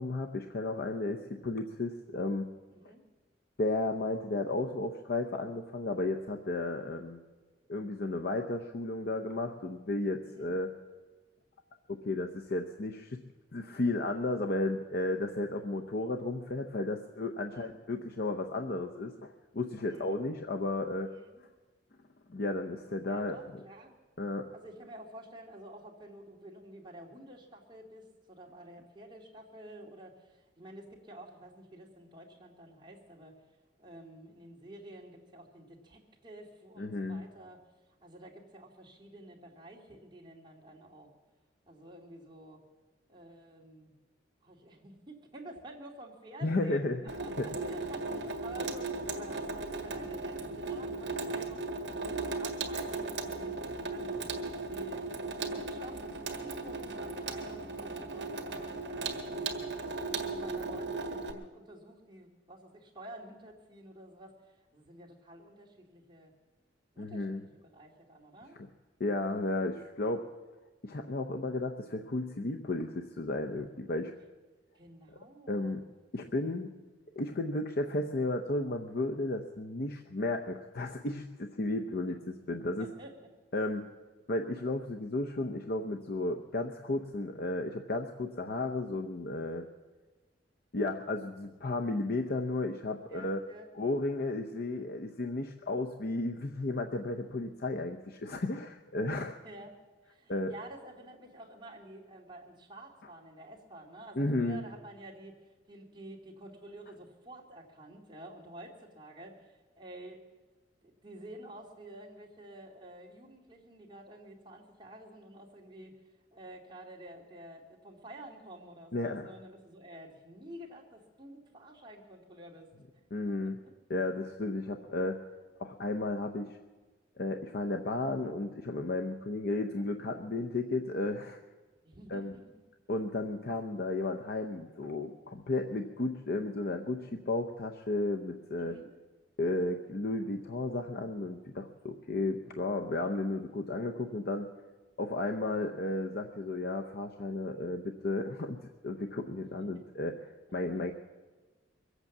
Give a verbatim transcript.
habe. Ich kenne auch einen, der ist hier Polizist. Ähm, der meinte, der hat auch so auf Streife angefangen, aber jetzt hat er ähm, irgendwie so eine Weiterschulung da gemacht und will jetzt, äh, okay, das ist jetzt nicht viel anders, aber äh, dass er jetzt auf dem Motorrad rumfährt, weil das anscheinend wirklich nochmal was anderes ist. Wusste ich jetzt auch nicht, aber äh, ja, dann ist der da. Ja, ja. Also ich kann mir auch vorstellen, also auch ob wenn du, wenn du irgendwie bei der Hundestaffel bist oder bei der Pferdestaffel oder, ich meine, es gibt ja auch, ich weiß nicht, wie das in Deutschland dann heißt, aber ähm, in den Serien gibt es ja auch den Detective und mhm. so weiter. Also da gibt es ja auch verschiedene Bereiche, in denen man dann auch, also irgendwie so, ähm, ich, ich kenne das halt nur vom Fernsehen. Untersucht, die, was weiß ich, Steuern hinterziehen oder sowas. Das sind ja total unterschiedliche, unterschiedliche mhm. Bereiche dann, oder? Ja, ja, ich glaube, ich habe mir auch immer gedacht, das wäre cool, Zivilpolizist zu sein irgendwie, weil ich, genau. ähm, ich bin, ich bin wirklich der festen Überzeugung, man würde das nicht merken, dass ich Zivilpolizist bin. Das ist, ähm, weil ich laufe sowieso schon, ich laufe mit so ganz kurzen, äh, ich habe ganz kurze Haare, so ein, äh, ja, also ein paar Millimeter nur, ich habe äh, Ohrringe, ich sehe ich seh nicht aus wie, wie jemand, der bei der Polizei eigentlich ist. äh, Äh, ja, das erinnert mich auch immer an die, äh, ans Schwarzfahren in der S-Bahn. Ne? Also mhm. früher, da hat man ja die, die, die, die Kontrolleure sofort erkannt, ja? Und heutzutage, ey, die sehen aus wie irgendwelche äh, Jugendlichen, die gerade irgendwie zwanzig Jahre sind und aus irgendwie äh, gerade der, der, vom Feiern kommen oder so. Ja. Und dann bist du so, ey, hätte ich nie gedacht, dass du Fahrscheinkontrolleur bist. Mhm. Ja, das stimmt. Ich habe äh, auch einmal habe ich Ich war in der Bahn und ich habe mit meinem Kollegen geredet, zum Glück hatten wir ein Ticket. Äh, ähm, und dann kam da jemand heim, so komplett mit, Gucci, äh, mit so einer Gucci-Bauchtasche, mit äh, äh, Louis Vuitton-Sachen an. Und ich dachte so, okay, ja, wir haben den nur so kurz angeguckt und dann auf einmal äh, sagt er so, ja, Fahrscheine äh, bitte. Und, und wir gucken den an und äh, mein, mein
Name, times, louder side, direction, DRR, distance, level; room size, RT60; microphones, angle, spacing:
voice 1, 0.0-2.5 3.6-7.2 7.7-10.7 11.9-13.2 13.5-21.1 22.3-23.4 24.2-24.5 36.8-37.2 46.4-47.5 67.0-67.4 69.0-70.3 70.8-74.1 75.5-75.8 76.1-76.7 77.2-82.9 83.5-83.9 84.3-89.6 90.7-93.4 93.7-99.4 100.3-100.5 104.2-104.6 118.9-119.3 123.1-123.6 123.9-125.2 125.6-126.6 127.2-131.4 132.1-132.3 132.9-138.8 139.4-144.5 145.0-148.6 148.8-150.9, left 2 dB, 55° left, 4 dB, 0.7 m, -33 dB
voice 2, 2.7-3.0 10.2-10.5 17.5-17.8 19.8-20.3 21.1-21.4 23.0-23.9 24.5-33.4 33.8-37.6 38.0-41.1 41.7-42.6 43.1-43.9 44.4-46.9 47.2-53.6 53.9-54.4 54.7-55.1 55.4-59.7 60.0-66.3 66.9-68.6 74.7-75.8 82.8-83.1 93.1-93.7 99.4-105.4 105.7-110.2 110.8-116.0 116.3-123.0 123.6-123.7 131.8-132.5 138.6-138.9, right 1 dB, 25° right, -3 dB, 2.5 m, -50 dB
Water tap faucet / Sink (filling or washing), 47.1-61.3, right 3 dB, 65° right, 1.6 m, -37 dB
23.0 x 8.2 x 7.2 m, 1.3 s
head